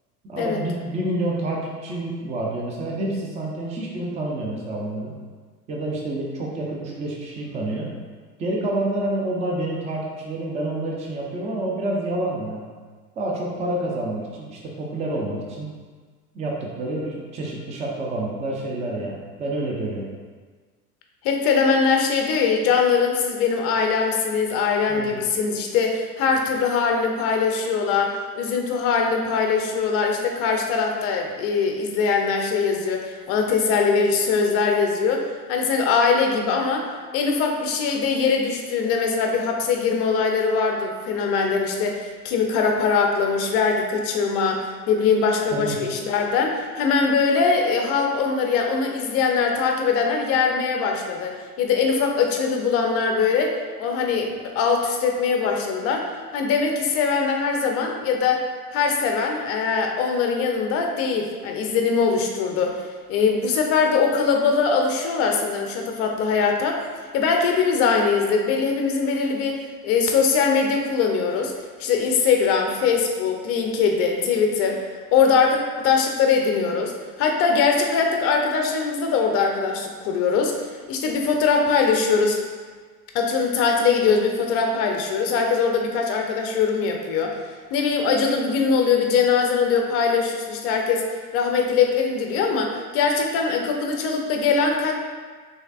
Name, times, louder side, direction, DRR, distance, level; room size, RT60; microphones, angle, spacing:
voice 1, 0.2-5.1 5.7-7.9 8.4-12.7 13.2-15.7 16.3-20.1 24.9-25.2 45.5-45.8, right 1 dB, 15° right, -2 dB, 0.5 m, -28 dB
voice 2, 21.2-36.9 37.1-58.4 58.7-66.8 67.1-69.6 69.8-71.5 71.8-76.9 77.2-80.5 80.9-82.4 83.1-87.4 87.7-94.9, left 5 dB, 30° left, 3 dB, 0.6 m, -22 dB
6.2 x 2.8 x 2.4 m, 1.5 s
figure-of-eight pair, 85°, 46 cm